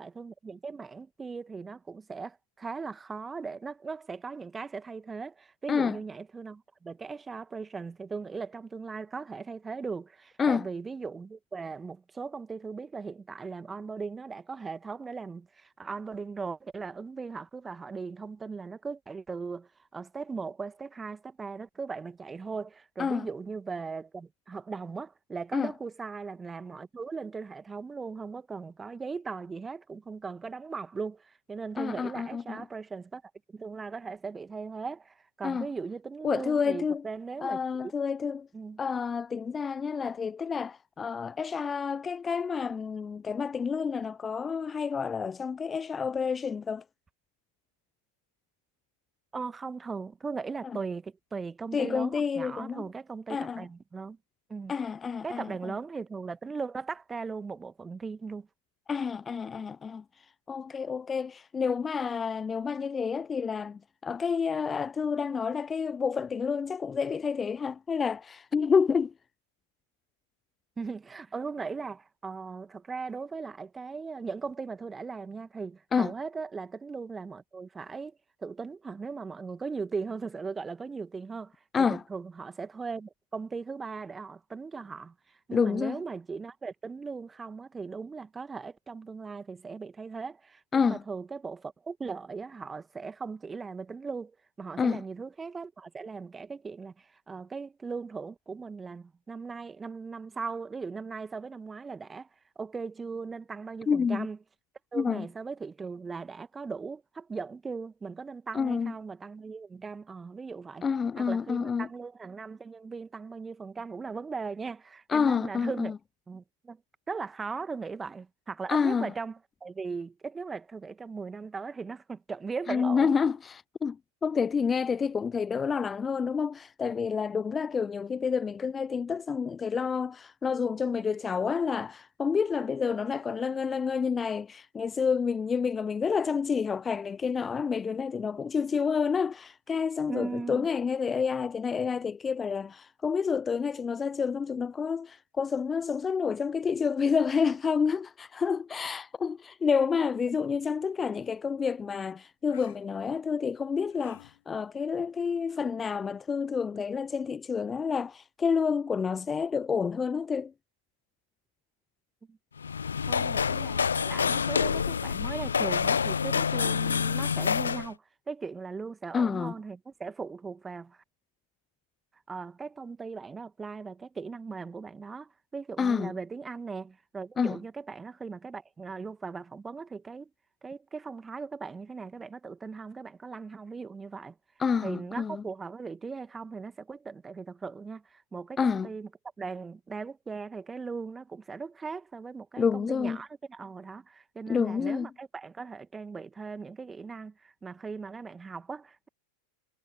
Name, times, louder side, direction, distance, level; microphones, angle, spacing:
voice 1, 0.0-33.2 33.5-37.9 38.5-38.8 49.3-54.2 54.5-54.7 55.2-58.5 70.8-78.1 78.4-81.5 81.8-85.1 85.5-94.3 94.6-102.3 102.5-104.4 104.9-110.9 111.2-115.9 116.3-116.8 117.1-123.2 140.1-140.7 162.3-162.4 163.1-171.0 172.3-180.3 180.6-184.3 184.8-189.1 189.4-199.1, right 4 dB, 15° right, 1.7 m, -38 dB
voice 2, 31.8-32.6 35.4-35.7 36.2-37.0 37.4-38.5 38.8-46.8 51.7-52.8 53.3-53.6 54.7-55.7 58.9-60.0 60.5-69.1 75.9-76.1 81.7-82.0 85.5-86.0 90.7-91.0 94.8-95.0 103.9-104.3 104.9-105.3 108.5-108.9 110.8-111.9 115.1-116.0 118.7-119.1 122.7-160.5 169.1-169.5 175.8-176.1 177.4-177.6 184.6-185.4 188.6-188.9 192.6-193.2 194.5-195.1, left 6 dB, 15° left, 0.3 m, -29 dB
sound 1, 150.9-151.3 152.5-152.8 153.6-154.4 155.6-155.7, left 18 dB, 50° left, 2.4 m, -54 dB
sound 2, 162.6-167.9, left 6 dB, 70° left, 0.6 m, -27 dB
figure-of-eight pair, 90°, 0 cm